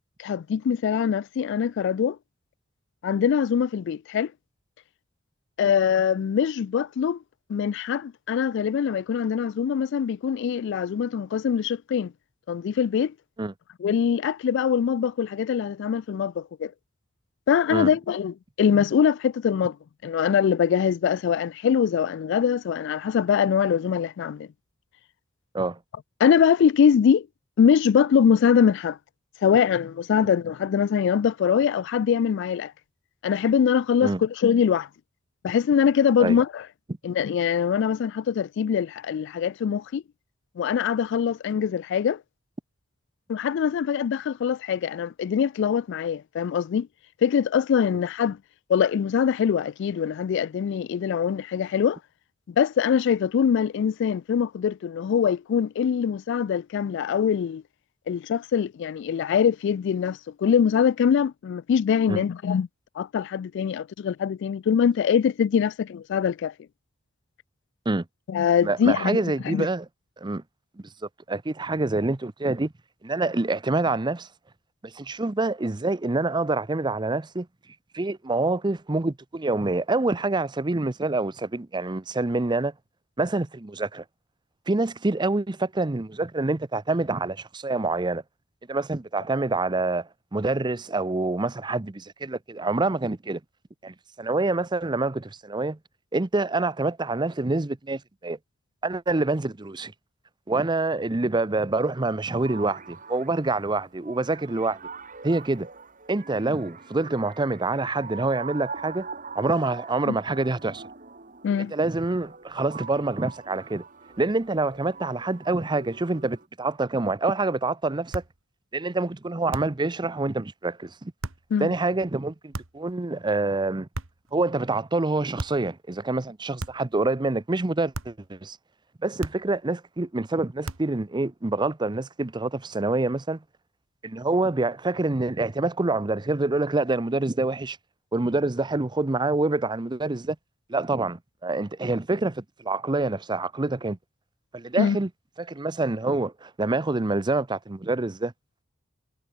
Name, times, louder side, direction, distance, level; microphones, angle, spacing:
voice 1, 0.2-2.2 3.0-4.3 5.6-7.2 7.5-12.1 12.5-13.1 13.8-16.7 17.5-19.8 20.0-24.5 26.2-27.3 27.6-29.0 29.4-32.7 33.2-34.9 35.4-36.6 37.0-40.0 40.6-42.2 43.3-46.9 47.2-48.4 48.7-52.0 52.6-57.6 58.1-62.7 63.0-66.5 68.3-69.7 110.1-110.2 111.4-111.7 121.5-121.7 144.8-145.0, left 7 dB, 60° left, 0.3 m, -23 dB
voice 2, 68.6-69.9 70.2-70.4 71.3-72.7 73.0-74.3 74.8-77.5 77.9-82.7 83.2-84.0 84.7-88.2 88.7-93.4 93.8-95.8 96.1-98.4 98.8-99.9 100.5-104.8 105.2-105.7 106.1-109.1 109.3-110.8 111.7-113.8 114.2-118.2 118.7-121.1 121.6-123.9 124.3-128.6 129.0-133.4 134.0-137.8 138.1-140.4 140.7-144.0 144.5-145.1 145.4-148.3, right 2 dB, 20° right, 0.6 m, -26 dB
sound 1, 102.3-116.5, right 5 dB, 40° right, 5.4 m, -43 dB
sound 2, 118.1-118.4 119.5-119.9 121.2-121.5 122.5-122.9 123.9-124.3 125.4-125.7 126.6-127.0 127.9-128.3 129.2-129.6 130.6-131.0, right 2 dB, 70° right, 1.8 m, -36 dB
head